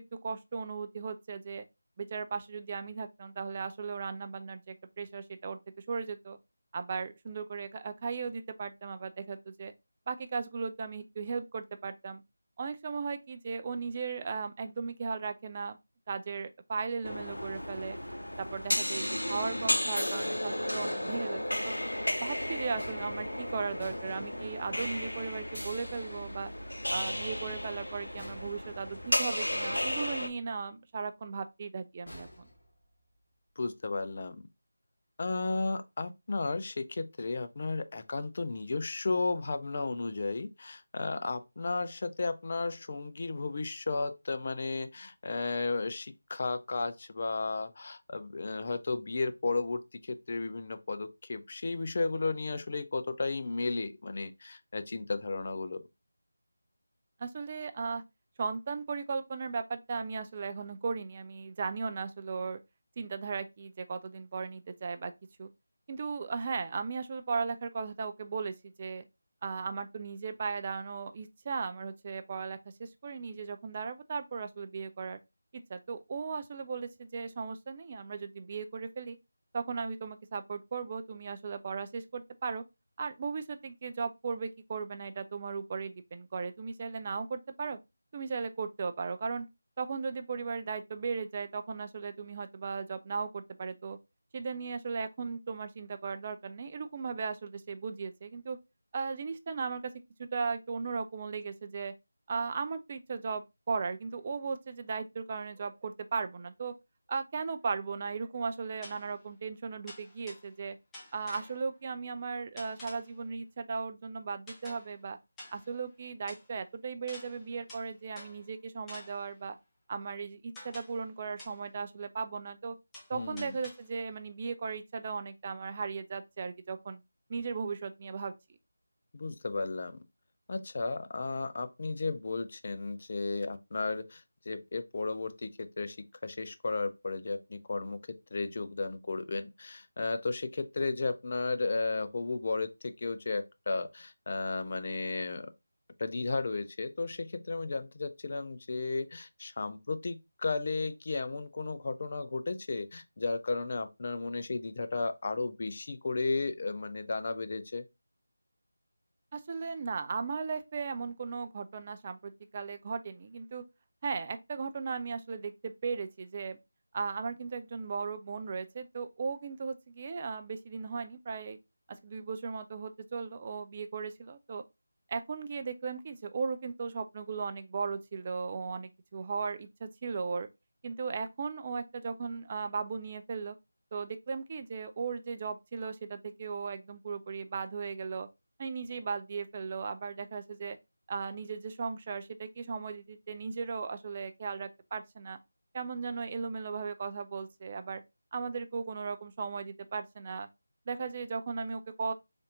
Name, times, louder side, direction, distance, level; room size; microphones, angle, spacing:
voice 1, 0.0-1.6 2.0-5.6 5.9-6.4 6.7-9.7 10.1-12.2 12.6-15.8 16.1-18.0 18.4-21.7 22.2-26.5 26.9-32.5 57.2-58.0 58.4-62.6 63.0-65.1 65.4-65.5 65.9-69.0 69.4-75.2 75.7-79.2 79.5-82.6 83.0-87.8 88.1-89.5 89.8-94.0 94.3-98.6 98.9-99.9 100.2-101.9 102.3-106.7 107.1-110.8 111.1-115.2 115.5-119.6 119.9-122.8 123.1-127.0 127.3-128.3 159.3-163.6 164.0-166.6 166.9-171.6 171.9-174.6 175.1-180.5 180.8-183.6 183.9-188.3 188.6-190.8 191.1-195.4 195.7-198.0 198.3-200.5 200.9-202.1, right 5 dB, 30° right, 0.4 m, -37 dB
sound 1, 17.0-30.3, left 1 dB, 85° left, 0.8 m, -34 dB
sound 2, 22.8-25.8 28.2-29.3 29.7-30.6 32.1-33.2, left 1 dB, 70° left, 1.3 m, -50 dB
voice 2, 33.6-34.4 35.2-55.8 123.1-123.5 129.1-130.0 130.5-136.0 136.2-138.0 138.3-145.5 146.0-157.8, left 3 dB, 40° left, 0.4 m, -34 dB
sound 3, 107.4-107.5 108.8-109.2 109.9-110.6 110.9-111.8 112.6-113.2 114.5-115.0 115.4-115.8 116.3-116.5 117.1-118.5 118.9-119.4 120.5-121.1 121.4-121.7 122.9-124.0, left 1 dB, 5° left, 0.7 m, -50 dB
3.4 x 2.7 x 3.6 m
figure-of-eight pair, 165°, 0 cm